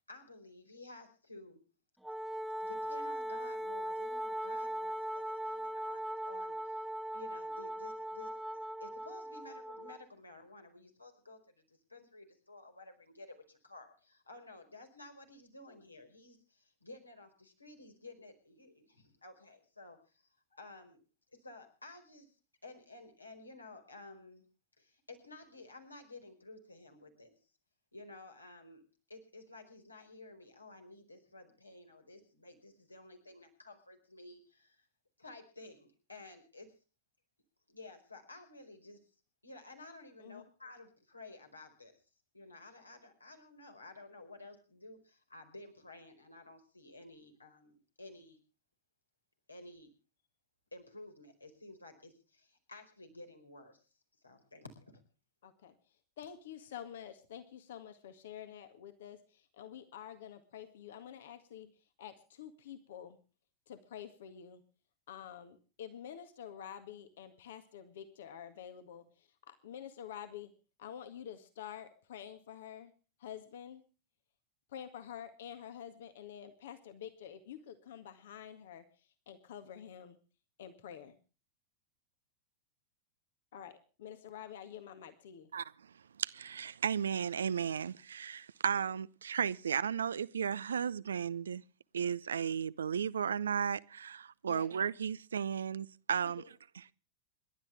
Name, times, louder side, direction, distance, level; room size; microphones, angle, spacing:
voice 1, 0.1-1.6 2.6-6.8 7.1-8.4 8.8-21.0 21.3-22.3 22.6-24.4 24.8-27.4 27.9-28.8 29.1-34.9 35.2-36.7 37.7-39.0 39.4-42.0 42.3-48.4 49.5-49.9 50.7-53.9 54.2-55.0 94.4-94.7 96.2-96.5, left 2 dB, 80° left, 4.7 m, -53 dB
Wind instrument woodwind instrument, 2.0-10.0, right 1 dB, 5° right, 0.8 m, -39 dB
voice 2, 55.4-55.7 56.2-59.2 59.6-61.7 62.0-63.2 63.7-64.6 65.1-69.0 69.5-70.5 70.8-72.9 73.2-73.8 74.7-78.8 79.3-80.2 80.6-81.1 83.5-85.5, left 9 dB, 60° left, 1.8 m, -48 dB
voice 3, 86.2-91.6 91.9-96.4, right 7 dB, 70° right, 0.7 m, -34 dB
28.0 x 12.5 x 3.4 m
figure-of-eight pair, 90°, 0 cm